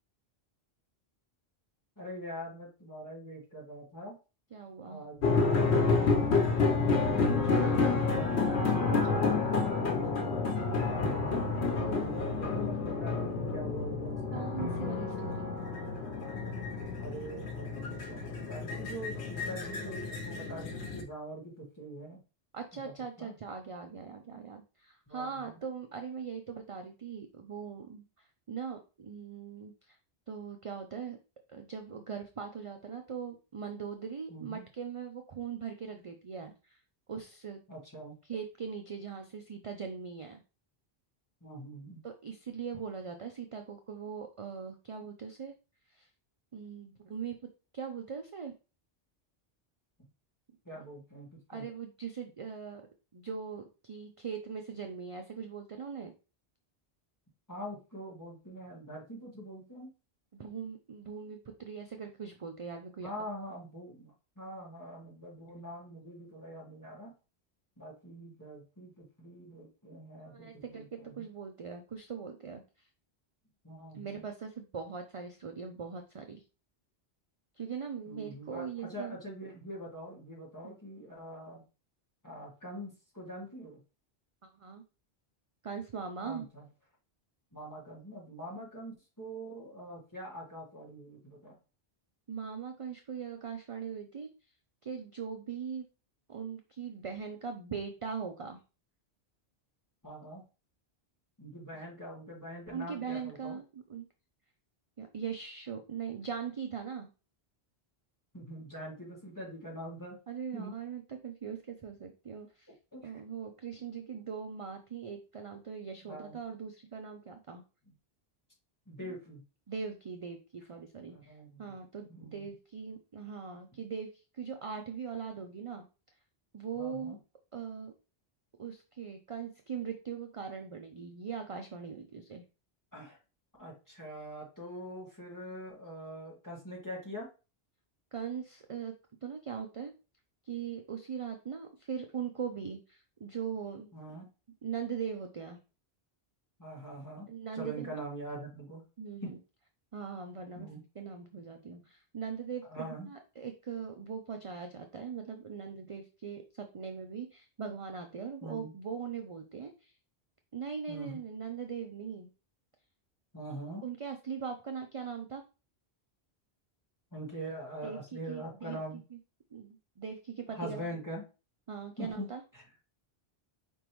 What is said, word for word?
अरे यार मैं तुम्हारा ही वेट कर रहा था। क्या हुआ? अच्छा अच्छा अच्छा अच्छा आ गया आ गया आ गया यार। हाँ तो अरे मैं यही तो बता रही थी वो ना हम्म, तो क्या होता है जब गर्भपात हो जाता है ना तो मंदोदरी हम्म, मटके में वो खून भर के रख देती है उस अच्छा। खेत के नीचे जहाँ से सीता जन्मी है। हाँ, हम्म, तो इसलिए बोला जाता है सीता को कि वो अ, क्या बोलते हैं उसे हम्म, भूमि पुत्र क्या बोलते हैं उसे। क्या बोलते हैं किसको? अरे वो जिसे अ, जो कि खेत में से जन्मी है ऐसे कुछ बोलते हैं ना उन्हें। हाँ उसको बोलते हैं धरती पुत्र बोलते हैं। भूमि भूमि पुत्री ऐसे करके कुछ बोलते हैं यार मेरे को हाँ याद। हाँ वो, हाँ हाँ मतलब वो नाम मुझे भी थोड़ा याद नहीं आ रहा। बाकी धरती पुत्री बोलते हैं, हाँ ऐसे ऐसे कुछ करके बोलते तो कुछ हैं। बोलते हैं कुछ तो बोलते हैं। हाँ मेरे पास तो ऐसे बहुत सारी स्टोरी है बहुत सारी क्योंकि ना मेरे हम्म, को आ- ये अच्छा सब। अच्छा, ये ये बताओ ये बताओ कि आ, आ, कंस को जानती हो? हाँ हाँ कंस मामा। कौन था मामा कंस ना? मामा कंस को आ, क्या आकाशवाणी हुई थी बताओ? मामा कंस को ये आकाशवाणी हुई थी कि जो भी उनकी बहन का बेटा होगा हाँ हाँ, उनकी बहन का उनके बहन का उनकी नाम क्या बहन था का बताओ? उन, यशो नहीं जानकी था ना। जानती तो सीता जी का नाम था। अरे यार मैं इतना कंफ्यूज कैसे हो सकती हूँ। अ, वो कृष्ण जी की दो माँ थी एक का नाम तो यशोदा हाँ था और दूसरी का नाम क्या था। देवकी। Devaki Devaki sorry sorry. हाँ हाँ तो हम्म, देवकी हाँ कि देवकी की जो आठवीं औलाद होगी ना वो हाँ हाँ आ, उसके कंस की मृत्यु का कारण बनेगी ये आकाशवाणी हुई थी उसे। अच्छा तो फिर अ, कंस ने क्या किया? कंस अ, तो ना क्या होता है कि उसी रात ना फिर उनको भी जो हाँ नंददेव होते हैं हाँ हाँ हाँ, चलो नंददेव इनका ना। नाम याद है तुमको। हम्म हम्म, हाँ हाँ वरना मैं हम्म, सबके नाम भूल जाती हूँ। नंददेव को भी हाँ ना एक वो पहुंचाया जाता है मतलब नंददेव के सपने में भी भगवान आते हैं और वो हम्म, वो उन्हें बोलते हैं। नहीं नहीं नहीं, हम्म, नहीं नंददेव नहीं। हाँ हाँ, उनके असली बाप का ना क्या नाम था। उनके अ, देवकी असली की आपका देवकी नाम? की देवकी के पति का नाम। हस्बैंड का? हाँ क्या नाम था।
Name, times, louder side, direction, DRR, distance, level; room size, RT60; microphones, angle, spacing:
voice 1, 2.0-4.1 4.8-11.4 12.0-14.6 17.0-22.2 22.8-22.9 23.2-23.3 25.1-25.5 34.3-34.6 37.7-38.2 41.4-42.0 50.7-51.6 57.5-59.9 63.0-67.1 67.8-71.3 73.6-74.2 78.1-81.6 82.2-83.8 86.2-86.7 87.5-91.6 100.0-100.4 101.4-103.6 108.3-110.2 110.5-110.7 112.9-113.1 116.1-116.4 118.9-119.4 121.1-121.6 122.1-122.5 126.8-127.2 132.9-133.2 133.6-137.3 143.9-144.2 146.6-147.3 147.6-148.8 149.2-149.3 150.6-150.8 152.7-153.1 158.4-158.7 160.9-161.2 163.3-163.8 167.1-169.0 170.5-171.2 172.0-172.3 172.5-172.6, right 1 dB, 15° left, -4 dB, 1.9 m, -44 dB
voice 2, 4.5-5.1 11.8-12.1 14.3-15.6 22.5-30.0 30.3-31.2 31.5-36.8 37.1-37.6 38.2-40.4 42.0-45.5 45.9-46.1 46.5-47.4 47.7-48.5 51.5-52.9 53.1-56.1 60.3-63.2 70.2-72.9 73.9-76.4 77.6-79.2 80.6-80.8 84.4-84.8 85.6-86.5 88.6-88.7 92.3-94.3 94.8-95.9 96.3-98.6 102.7-104.1 105.0-107.1 110.3-112.7 113.0-117.6 119.0-119.1 119.7-125.8 126.5-127.2 127.5-127.9 128.6-132.5 138.1-139.9 140.4-143.9 144.6-145.6 147.3-147.9 149.0-149.4 149.9-150.7 150.9-159.9 160.5-162.3 163.8-165.4 167.8-168.8 169.1-169.2 169.5-170.9 171.7-172.4, right 6 dB, 40° right, 5 dB, 0.5 m, -40 dB
sound 1, 5.2-21.0, left 4 dB, 85° left, 1.1 m, -29 dB
5.0 x 3.5 x 3.0 m, 0.31 s
omnidirectional pair, 1.1 m